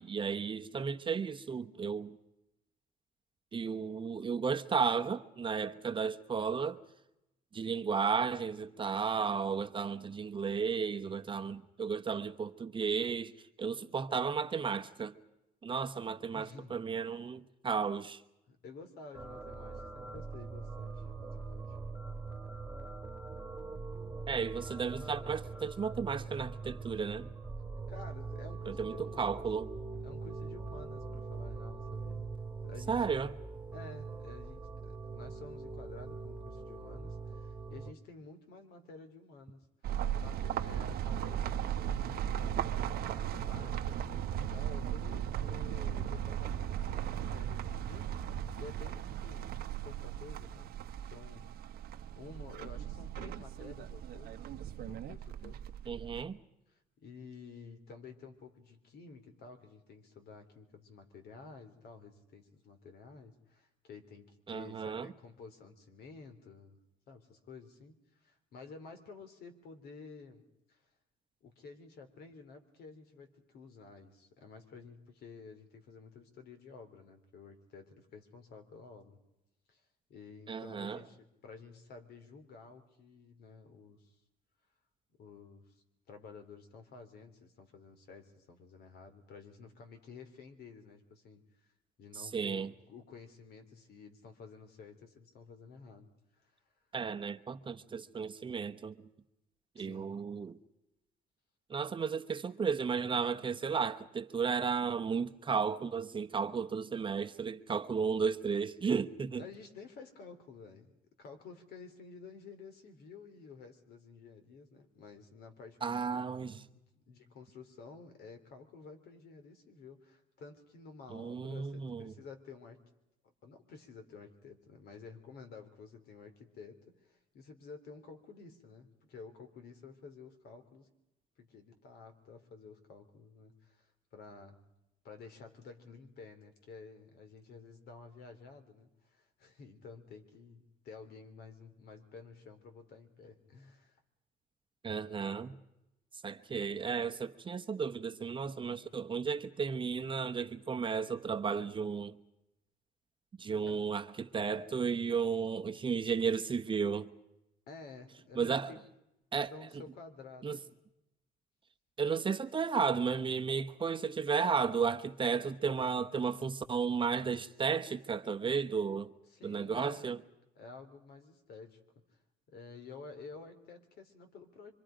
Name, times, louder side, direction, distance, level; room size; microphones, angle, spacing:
voice 1, 0.0-2.2 3.5-6.8 7.5-13.3 13.6-15.2 15.6-18.2 24.3-27.3 28.7-29.7 32.9-33.3 55.9-56.4 64.5-65.1 80.5-81.0 92.2-92.7 96.9-99.0 99.8-100.6 101.7-109.4 115.8-116.6 121.1-122.1 144.8-145.5 146.2-152.2 153.4-157.1 158.4-158.7 159.3-159.5 160.4-160.6 162.0-169.1 169.4-170.2, right 6 dB, 30° right, 0.9 m, -34 dB
voice 2, 16.3-16.9 18.5-21.8 27.9-29.5 30.0-32.3 32.6-33.3 33.7-39.7 40.2-49.5 49.8-51.8 52.1-54.4 54.8-55.6 56.7-66.8 67.1-70.8 71.4-79.2 79.7-79.8 80.1-84.2 85.2-91.7 92.0-96.1 96.4-96.5 99.8-100.1 109.4-116.2 116.9-122.8 123.2-130.9 131.4-134.6 135.0-144.0 153.6-153.8 157.7-158.8 159.3-160.6 169.3-170.1 170.5-171.8 172.1-172.2 172.5-174.7, left 4 dB, 70° left, 3.2 m, -52 dB
sound 1, 19.1-37.9, right 4 dB, 10° right, 1.7 m, -42 dB
sound 2, 39.8-56.2, right 10 dB, 65° right, 1.0 m, -37 dB
26.0 x 24.5 x 5.1 m
cardioid pair, 110°, 17 cm